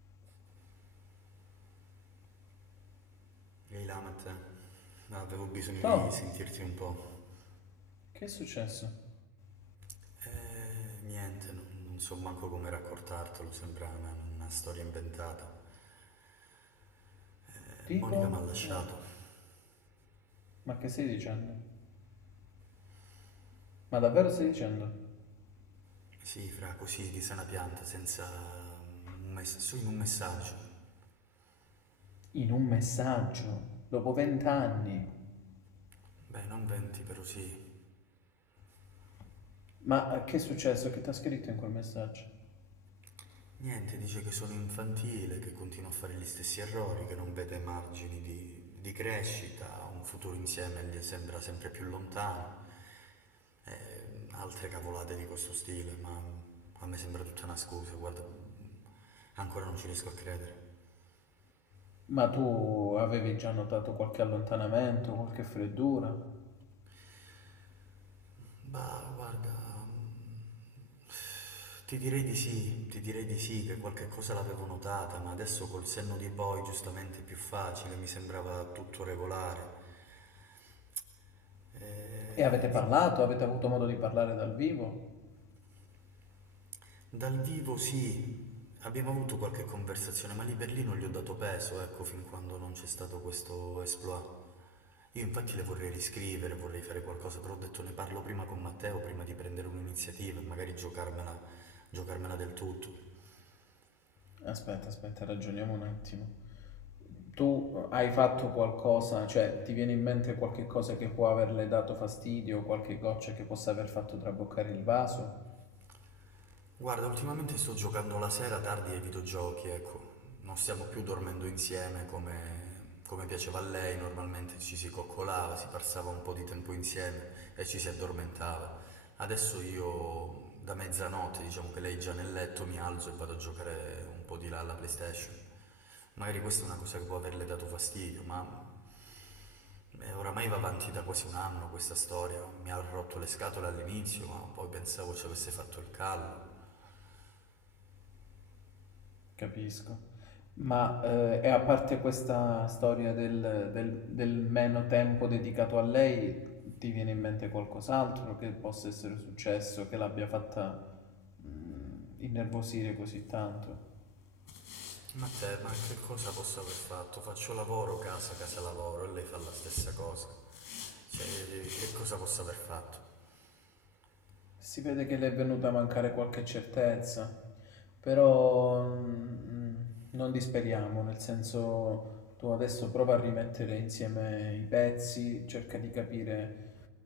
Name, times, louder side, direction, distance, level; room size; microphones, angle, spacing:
voice 1, 3.6-7.5 8.2-8.4 10.2-19.8 22.9-23.4 26.2-30.8 31.4-31.8 36.2-37.7 38.7-39.1 43.2-61.2 66.9-67.9 68.4-80.8 81.7-82.9 86.8-103.9 115.9-147.5 165.1-173.9 186.8-186.9, right 3 dB, 25° right, 4.1 m, -40 dB
voice 2, 5.8-6.1 8.2-8.9 17.9-18.4 18.6-18.8 20.7-21.6 23.9-25.0 29.1-29.2 32.3-35.1 39.8-42.2 62.1-66.2 82.4-85.0 104.4-106.3 107.1-115.3 149.4-150.0 150.6-156.4 156.6-160.8 161.4-163.8 174.6-177.4 178.0-182.1 182.4-186.6, left 8 dB, 30° left, 2.1 m, -32 dB
sound 1, 163.1-163.4 164.5-166.9 167.9-168.7 169.3-169.8 170.5-172.0 172.3-172.4 172.9-173.0 173.3-173.4, left 8 dB, 55° left, 4.8 m, -45 dB
28.0 x 20.0 x 9.2 m
figure-of-eight pair, 90°, 10 cm